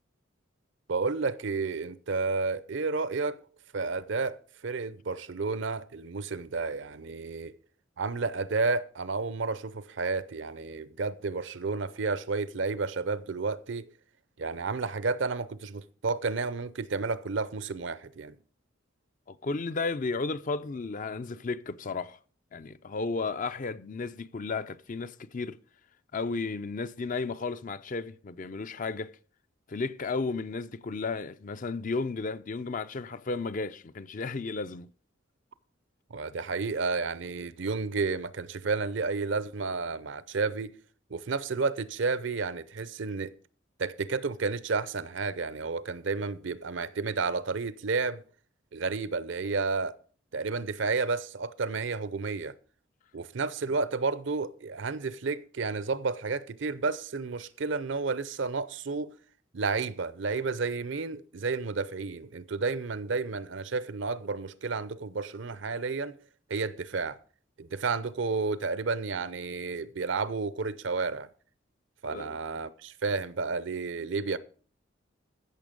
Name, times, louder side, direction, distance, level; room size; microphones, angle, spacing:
voice 1, 0.9-3.4 3.7-7.6 8.0-13.9 14.4-18.4 36.1-40.7 41.1-43.3 43.8-48.2 48.7-50.0 50.3-52.5 53.1-59.1 59.5-66.2 66.5-67.2 67.6-71.3 72.0-74.4, right 4 dB, 65° right, 0.6 m, -31 dB
voice 2, 19.3-22.2 22.5-25.6 26.1-29.1 29.7-34.9 72.1-72.3, left 4 dB, 40° left, 0.5 m, -33 dB
14.5 x 6.9 x 5.2 m
head